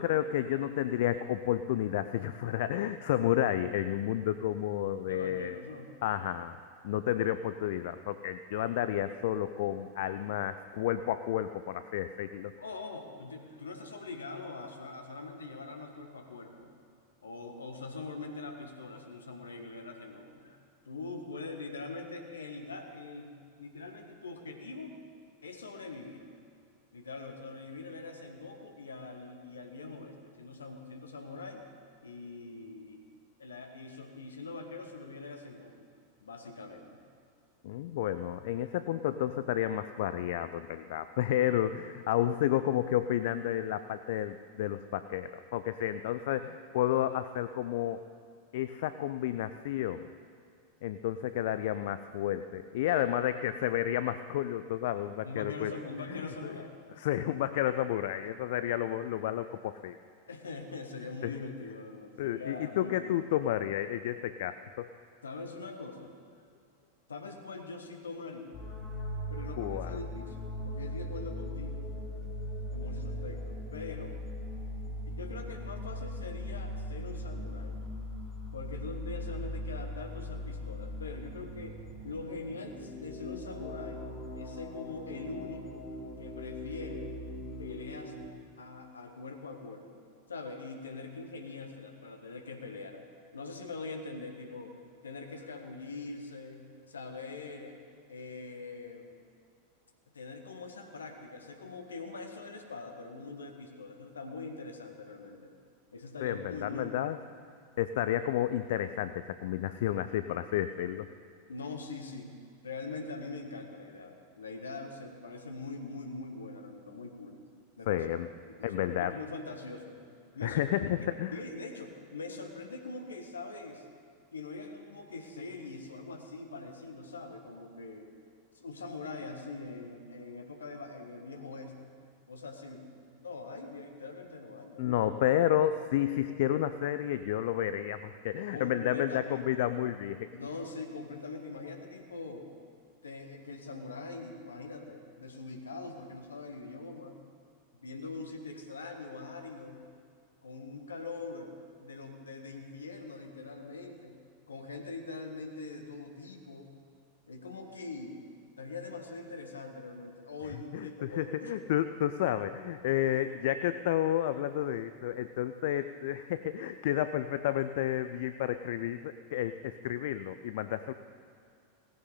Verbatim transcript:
creo que yo no tendría oportunidad si yo fuera samurái en un mundo como de... Ajá, no tendría oportunidad, porque yo andaría solo con almas cuerpo a cuerpo, por así decirlo. Oh, oh, tú no estás obligado a, a solamente llevar armas cuerpo a cuerpo, o, o usar solamente la pistola, si un samurái viene haciendo. Tú puedes literalmente, el, el, literalmente tu objetivo es sobrevivir. Literalmente sobrevivir, ver a ese Goku y al, y al viejo siendo, sam, siendo samurái y, y, y siendo vaquero si lo viene a ese básicamente. Bueno, en ese punto entonces estaría más variado, en verdad, pero aún sigo como que opinando en la parte de, de los vaqueros, porque si entonces puedo hacer como esa combinación, entonces quedaría más fuerte, y además de que se vería más cool, tú sabes, un vaquero, pues, sí, un vaquero samurái, eso sería lo, lo más loco posible. ¿Y, ¿Y tú qué tú tomarías en este caso? ¿Sabes una cosa? ¿Sabes cuál yo sí tomaría? Pero no ¿Cuál? Porque estoy de acuerdo contigo. Como ese aspecto. Pero yo creo que más fácil sería ser un samurái. Porque tú tendrías solamente que adaptar esas pistolas. Pero yo creo que lo genial de ser un samurái es ser como el único que prefiere peleas a, a cuerpo a cuerpo. ¿Sabes? Y tener que ingeniárselas para tener que pelear. No sé si me voy a entender, tipo, tener que escabullirse, saber, eh, tener como esa práctica, ser como que un maestro de la espada, pero un mundo de pistolas. Eso está muy interesante realmente. Eso está sí, en verdad, verdad, estaría como interesante esa combinación así, por así decirlo. No, sí, sí, realmente a mí me encanta la idea. La idea se parece muy, muy, muy buena, muy buena. Sí, en, en verdad. Muy fantasioso. De hecho, me sorprende como que, ¿sabes? Que no haya como que series o algo así parecido, ¿sabes? Como que un samurái así en, en época de en el viejo oeste, cosas así. No, hay, literalmente no hay. No, pero si existiera una serie yo lo vería, porque en verdad, en verdad combina muy bien. No sé, completamente. Imagínate tipo de, que el samurái, imagínate, desubicado porque no sabe el idioma, viendo un sitio extraño, árido, con un calor de, lo, de, de invierno literalmente, con gente literalmente de todo tipo. Es como que estaría demasiado interesante. Oh, tú, tú sabes, eh, ya que estamos hablando de eso, entonces queda perfectamente bien para escribir, eh, escribirlo y mandarlo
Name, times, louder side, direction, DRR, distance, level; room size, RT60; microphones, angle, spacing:
voice 1, 0.0-5.6 6.0-6.6 6.8-12.5 37.6-48.0 48.5-50.1 50.8-55.7 56.1-56.5 57.0-60.0 61.2-61.3 62.2-64.9 69.6-70.0 106.2-107.2 107.8-111.1 117.9-118.3 118.6-119.2 120.4-121.4 134.8-140.3 160.7-170.9, left 12 dB, 55° left, 12 dB, 0.3 m, -31 dB
voice 2, 5.0-5.9 12.6-16.7 17.2-20.6 20.8-24.9 25.4-26.3 26.9-31.6 32.0-33.0 33.4-35.7 36.2-37.0 55.2-56.8 60.3-63.2 65.2-66.1 67.1-68.6 69.3-71.9 72.7-74.1 74.8-77.8 78.5-81.8 82.0-84.0 84.3-85.9 86.2-87.1 87.6-88.1 88.6-90.0 90.3-93.0 93.3-94.8 95.0-97.8 98.1-99.0 100.1-105.5 105.9-106.9 111.5-112.3 112.6-117.4 117.8-118.0 118.4-120.0 120.3-123.8 124.3-128.1 128.5-131.9 132.3-132.8 133.2-135.0 138.5-139.6 140.3-142.5 143.0-147.2 147.8-149.8 150.4-151.5 151.8-154.2 154.5-156.7 157.3-158.2 158.6-161.6, left 3 dB, 70° left, 5 dB, 1.4 m, -43 dB
sound 1, 68.5-88.3, left 1 dB, 35° left, 3.2 m, -39 dB
17.5 x 15.5 x 3.8 m, 2.2 s
figure-of-eight pair, 90°, 0 cm